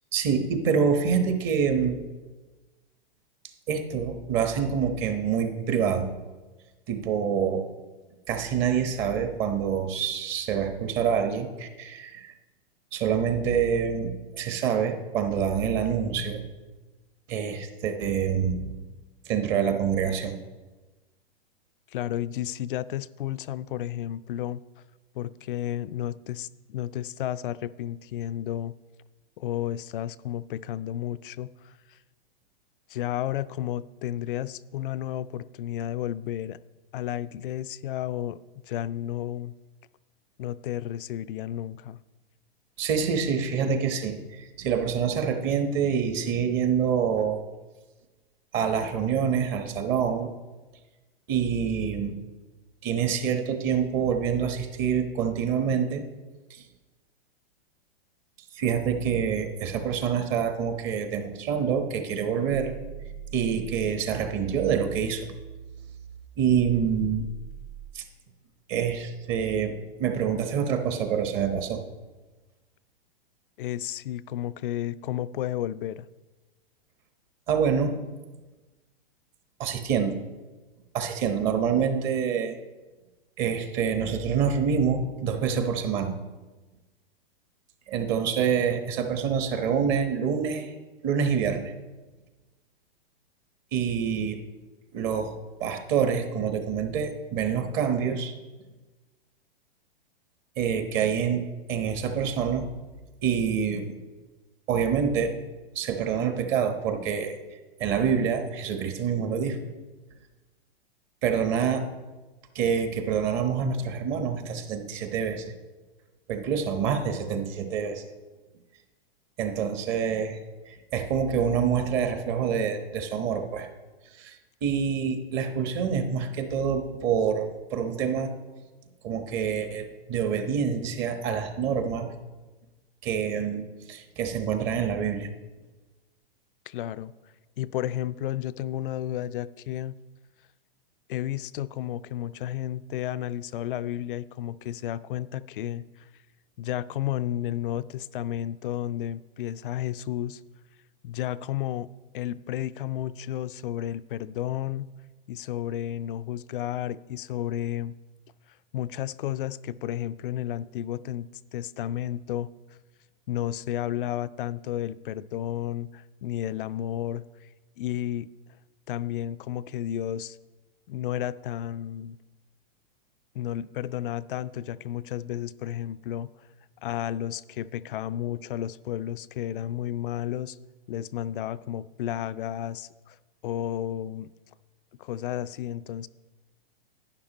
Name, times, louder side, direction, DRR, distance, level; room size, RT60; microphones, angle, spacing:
voice 1, 0.1-2.0 3.7-6.1 6.9-7.7 8.3-12.3 12.9-16.5 17.3-18.7 19.2-20.4 42.8-47.4 48.5-50.3 51.3-52.1 52.8-56.0 56.5-56.6 58.5-62.7 63.3-65.3 66.4-67.3 67.9-68.0 68.7-71.8 77.5-78.0 79.6-80.2 80.9-82.5 83.4-86.2 87.9-90.7 91.0-91.7 93.7-94.4 94.9-98.4 100.6-102.7 103.2-104.0 104.7-105.3 105.7-107.4 107.8-109.6 111.2-111.8 112.5-115.4 116.3-118.0 119.4-120.4 120.7-123.7 124.2-128.3 129.0-132.1 133.0-135.3, right 7 dB, 35° right, 6 dB, 1.2 m, -26 dB
voice 2, 21.9-24.6 25.1-28.7 29.4-32.0 32.9-36.6 36.9-39.5 40.4-42.0 73.6-76.1 136.7-137.1 137.6-139.9 141.1-146.1 146.6-150.4 151.0-154.9 155.3-157.9 158.7-162.5 163.3-167.2 167.8-168.3 168.9-170.4 170.9-172.2 173.3-176.3 176.8-180.6 180.9-183.2 183.4-184.3 185.0-186.1, left 12 dB, 60° left, 16 dB, 0.4 m, -32 dB
sound 1, 62.5-64.0 64.5-68.0, right 9 dB, 55° right, 0.9 m, -42 dB
11.0 x 9.8 x 3.0 m, 1.2 s
hypercardioid pair, 115°, 30 cm